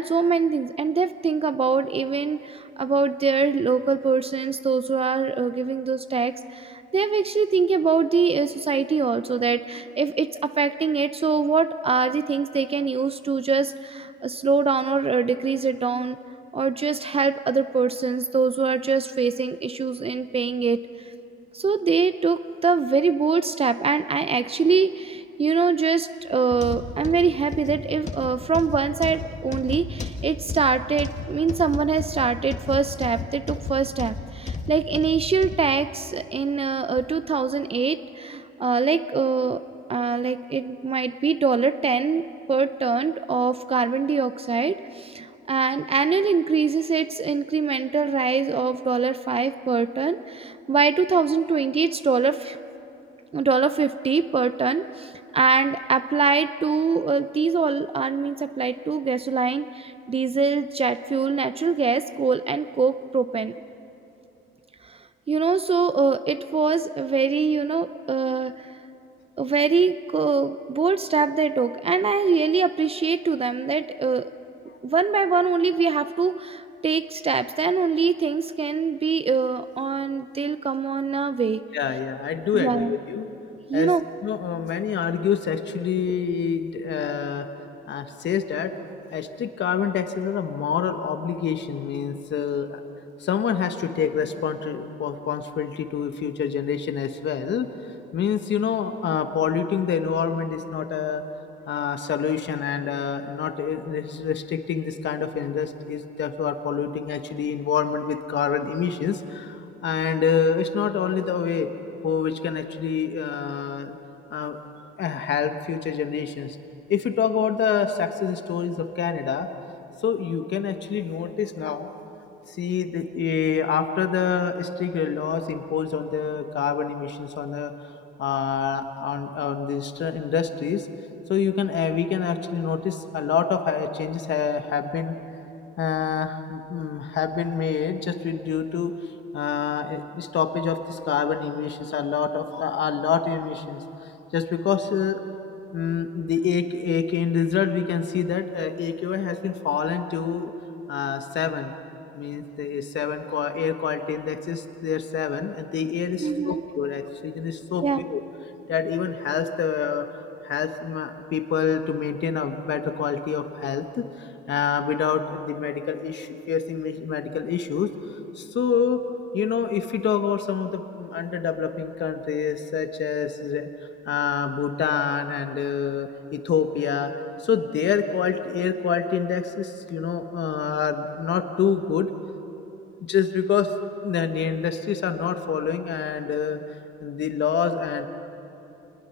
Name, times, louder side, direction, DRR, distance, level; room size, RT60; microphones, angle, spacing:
voice 1, 0.0-16.2 16.5-20.8 21.5-39.6 39.9-42.2 42.5-52.6 53.3-63.5 64.9-65.0 65.3-68.8 69.4-74.3 74.8-81.6 82.5-83.0 83.7-84.0 156.2-156.6 157.8-158.0, right 5 dB, 30° right, 13 dB, 0.6 m, -23 dB
sound 1, 26.5-35.6 36.2-36.3 37.0-37.1, left 4 dB, 35° left, 1.9 m, -33 dB
voice 2, 81.7-83.3 83.7-83.9 84.2-87.5 87.9-88.7 89.1-92.8 93.2-97.7 98.1-101.2 101.7-111.7 112.0-114.0 114.3-114.6 115.0-116.6 116.9-119.5 120.0-121.9 122.5-127.7 128.2-130.9 131.3-135.1 135.8-138.9 139.3-145.2 145.7-150.5 150.9-151.7 152.1-158.2 158.7-160.1 160.4-167.9 168.3-169.0 169.3-173.7 174.1-182.1 183.1-183.7 184.0-186.6 187.0-188.1, left 7 dB, 65° left, 7 dB, 1.3 m, -26 dB
27.5 x 20.5 x 5.8 m, 3.0 s
cardioid pair, 90°, 20 cm